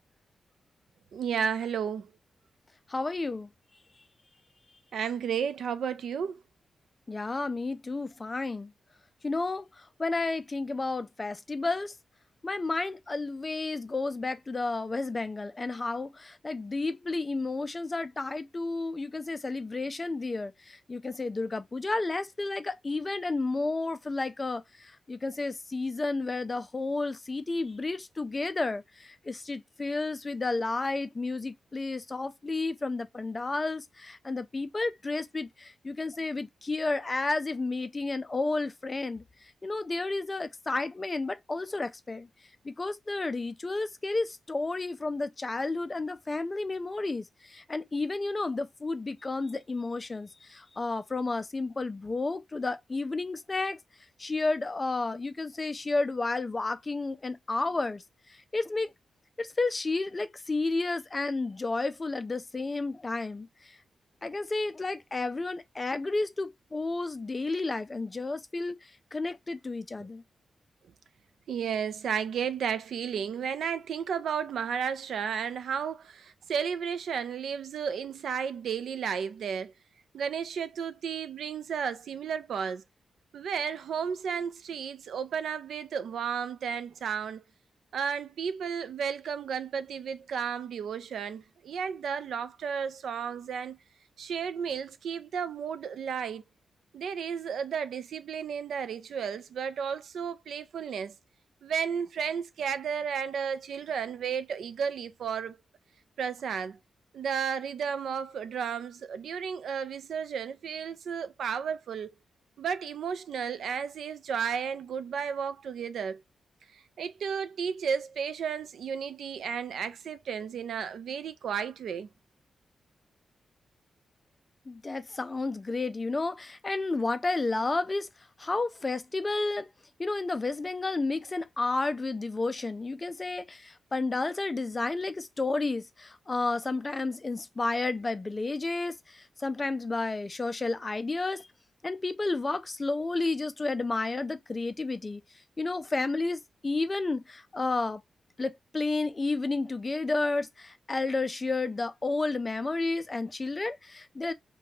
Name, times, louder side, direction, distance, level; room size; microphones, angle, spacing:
voice 1, 1.1-2.1 4.9-6.4 71.5-79.7 80.1-82.8 83.3-87.4 87.9-93.8 94.2-96.4 96.9-101.1 101.6-105.6 106.2-106.8 107.1-112.1 112.6-116.2 117.0-122.1, right 7 dB, 75° right, 0.3 m, -33 dB
voice 2, 2.9-3.5 7.1-8.7 9.2-9.6 10.0-11.9 12.4-39.2 39.6-42.3 42.6-53.8 54.2-58.0 58.5-58.9 59.4-63.5 64.2-68.8 69.1-70.2 124.7-128.1 128.4-129.7 130.0-141.5 141.8-145.2 145.6-148.0 148.4-154.3, left 3 dB, 20° left, 0.3 m, -31 dB
2.9 x 2.2 x 3.0 m
wide cardioid pair, 155°, 0 cm